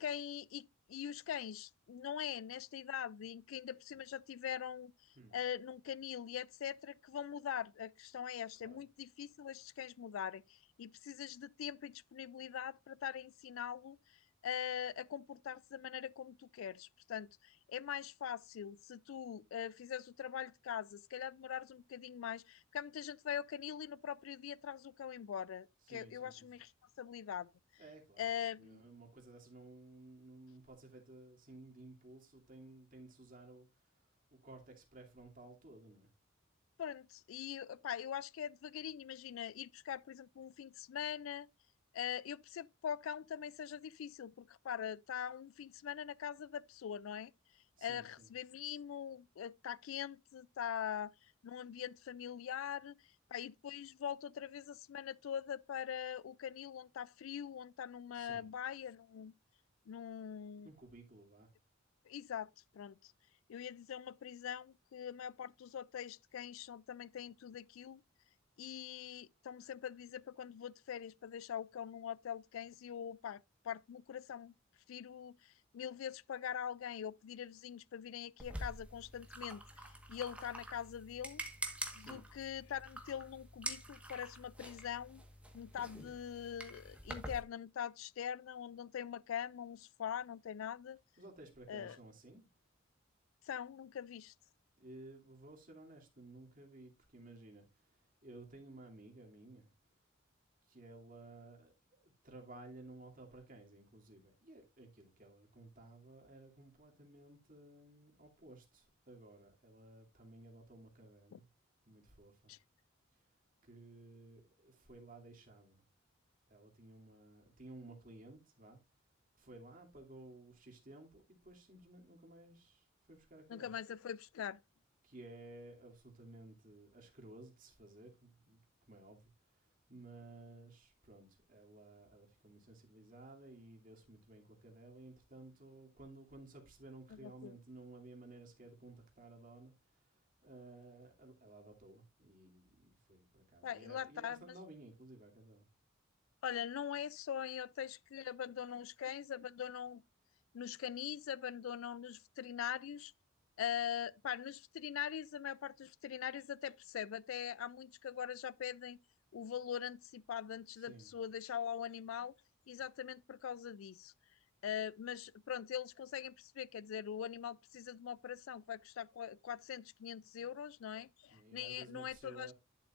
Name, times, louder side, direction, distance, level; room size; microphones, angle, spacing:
voice 1, 0.0-4.9 5.3-14.0 14.4-26.7 27.0-27.5 28.2-28.8 36.8-41.5 41.9-47.3 47.8-51.1 51.4-52.9 53.3-59.3 59.9-60.7 62.1-63.1 63.5-68.0 68.6-74.5 74.9-81.4 81.9-85.2 85.5-91.0 91.7-92.0 93.5-94.3 111.3-111.4 112.5-112.6 123.5-124.6 137.1-137.5 143.6-144.4 146.4-150.0 150.5-153.1 153.6-159.0 159.3-162.3 162.7-164.1 164.6-172.5, left 9 dB, 85° left, 0.3 m, -42 dB
voice 2, 25.8-26.5 27.8-33.7 33.9-34.0 34.3-36.1 47.8-48.3 58.1-58.5 60.6-61.5 81.9-82.3 91.2-92.5 94.8-99.7 100.6-111.5 111.9-112.5 113.6-115.8 116.5-118.8 119.3-123.7 125.0-128.6 128.9-129.3 129.9-139.7 140.0-140.1 140.4-145.7 160.7-161.1 171.3-172.5, right 2 dB, 40° right, 2.6 m, -56 dB
sound 1, 78.4-87.4, right 1 dB, 5° right, 1.3 m, -47 dB
11.5 x 7.4 x 2.5 m
head